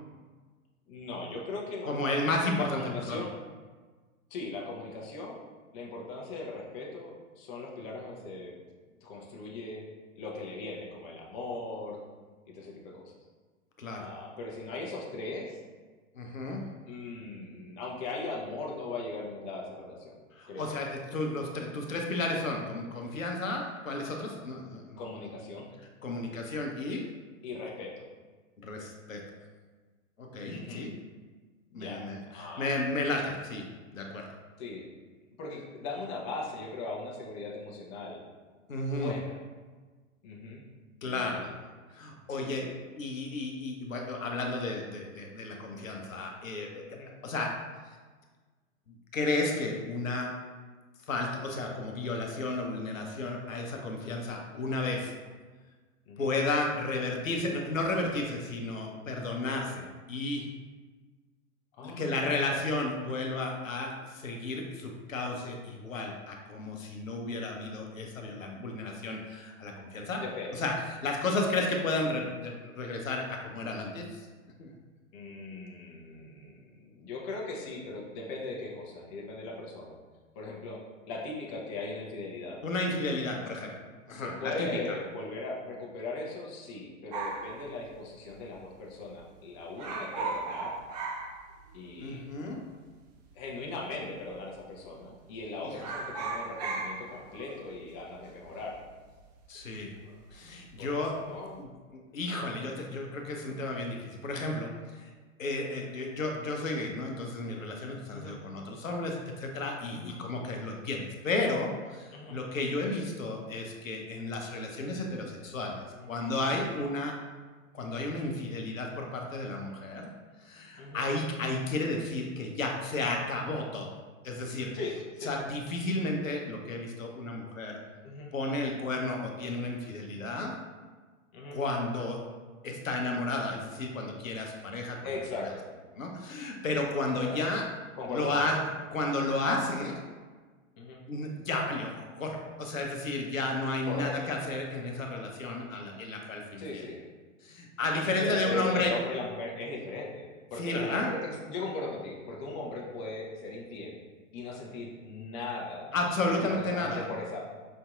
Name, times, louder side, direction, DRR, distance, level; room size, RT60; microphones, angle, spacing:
voice 1, 0.9-1.9 2.6-3.3 4.3-5.4 5.7-8.5 9.0-9.8 10.1-12.0 12.5-13.1 14.0-15.6 16.9-20.2 20.5-20.7 25.0-25.7 27.4-27.9 30.5-30.9 31.7-32.0 32.3-32.7 34.6-34.9 35.4-38.3 38.9-39.4 40.2-40.6 41.0-41.5 42.3-42.8 46.9-47.1 56.1-56.3 61.8-62.5 70.2-70.6 75.1-80.0 80.4-80.8 81.1-82.6 84.1-90.8 91.7-92.3 93.3-98.8 100.8-100.9 101.2-101.6 105.6-105.8 108.1-108.4 109.9-110.2 112.1-112.4 115.9-116.1 116.7-116.8 120.8-121.0 124.7-125.3 128.0-128.3 131.3-131.6 135.0-135.6 137.2-137.4 138.0-138.6 140.8-141.0 143.9-144.3 146.6-147.0 147.9-154.0 154.3-155.9 156.4-157.5, left 3 dB, 25° left, -2 dB, 0.6 m, -39 dB
voice 2, 1.8-3.2 13.8-14.1 16.2-16.7 20.4-25.3 26.0-27.1 28.6-29.2 30.2-30.9 31.7-33.7 33.9-34.3 38.7-39.1 41.0-41.5 41.9-42.7 43.0-46.8 47.2-47.6 49.1-50.4 51.1-55.1 56.2-60.5 61.8-70.2 70.5-74.2 74.6-74.7 82.6-84.7 92.0-92.7 95.7-95.8 99.5-99.9 100.3-101.3 101.6-101.7 102.1-105.1 105.4-117.2 117.7-120.1 120.4-123.9 124.2-124.8 125.2-127.8 128.3-130.5 131.5-132.2 132.6-135.1 135.3-135.5 136.0-137.7 138.1-138.6 138.9-140.0 141.1-146.8 147.4-148.9 150.6-151.1 155.9-157.1, left 2 dB, 75° left, 1 dB, 0.7 m, -33 dB
sound 1, 87.1-88.6 88.8-88.9 89.2-89.4 89.7-92.0 92.3-92.4 93.2-93.8 94.2-94.4 94.7-95.4 95.7-100.3 100.6-101.1, right 3 dB, 35° right, 0.4 m, -37 dB
5.1 x 2.7 x 2.3 m, 1.4 s
figure-of-eight pair, 100°, 40 cm